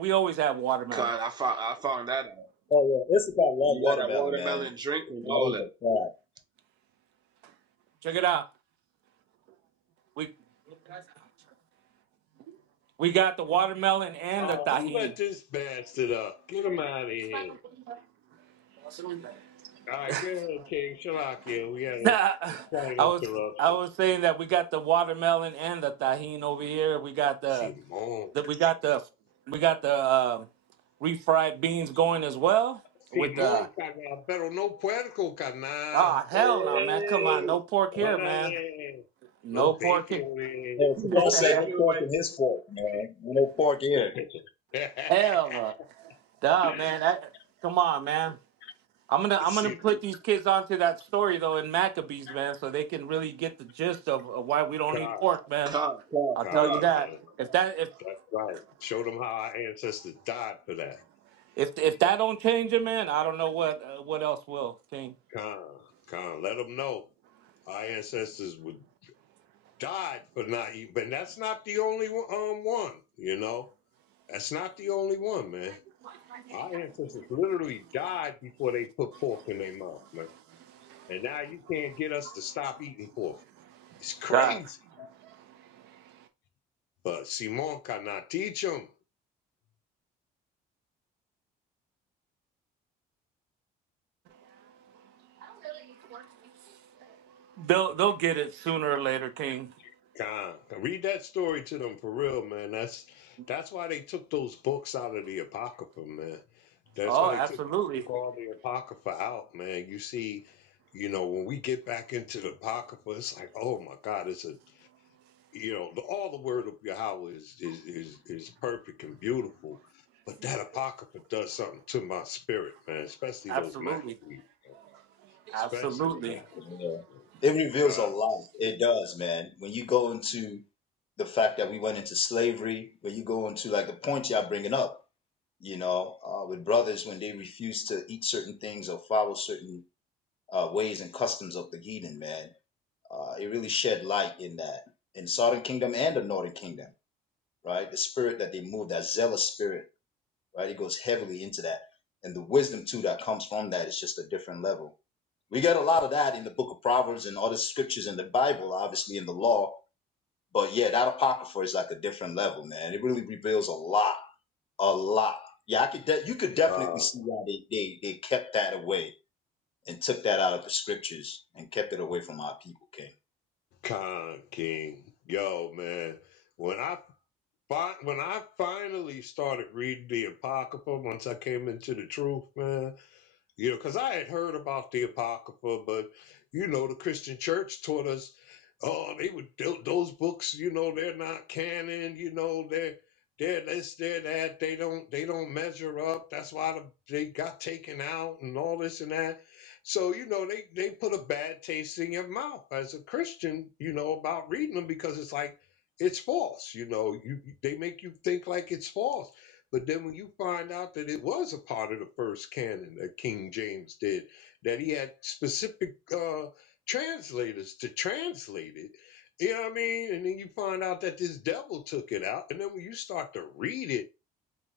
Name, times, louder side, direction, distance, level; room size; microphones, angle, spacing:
voice 1, 0.0-1.1 8.0-8.4 10.2-10.3 10.9-11.0 13.0-15.1 17.3-17.6 17.9-18.0 18.8-19.5 20.1-20.3 22.0-23.2 23.6-27.7 28.3-29.0 29.5-30.5 31.0-32.8 33.1-33.7 35.9-38.5 39.4-40.2 41.1-41.6 45.1-45.7 46.4-47.3 47.6-48.4 49.1-55.7 56.4-57.1 57.4-57.9 61.6-65.1 76.0-76.6 80.9-81.1 84.3-84.6 95.4-96.3 97.6-99.7 107.1-108.0 123.5-124.1 125.5-126.4, right 11 dB, 85° right, 0.4 m, -27 dB
voice 2, 0.9-2.5 3.7-5.6 36.3-37.6 41.0-42.0 55.7-56.8, right 4 dB, 25° right, 0.6 m, -29 dB
voice 3, 2.7-4.7 5.2-6.1 40.8-44.1 126.6-127.0 127.4-130.6 131.2-135.0 135.6-139.8 140.5-142.5 143.1-144.8 145.1-146.9 147.6-149.8 150.5-151.9 152.2-154.9 155.5-159.8 160.5-164.3 164.8-169.1 169.9-173.1, left 5 dB, 35° left, 0.5 m, -29 dB
voice 4, 14.4-17.6 19.9-22.1 22.7-23.8 27.5-28.4 33.1-36.2 37.9-39.0 39.5-40.8 42.9-43.1 44.0-44.4 44.7-45.6 46.6-46.9 48.6-48.7 49.5-49.8 52.3-52.4 54.9-55.3 56.4-57.2 58.0-61.0 65.3-67.1 67.7-69.1 69.8-73.7 74.3-75.8 76.5-80.3 81.1-83.4 84.0-84.7 85.0-85.1 87.0-88.9 100.1-106.4 107.0-107.6 108.1-110.6 110.9-114.6 115.5-119.8 120.3-124.7 125.6-126.7 127.1-127.2 127.8-128.1 166.7-167.1 173.8-177.1 177.7-183.2 183.6-193.0 193.4-205.5 206.0-224.0, left 11 dB, 85° left, 0.5 m, -33 dB
3.2 x 2.2 x 2.5 m
cardioid pair, 110°, 17 cm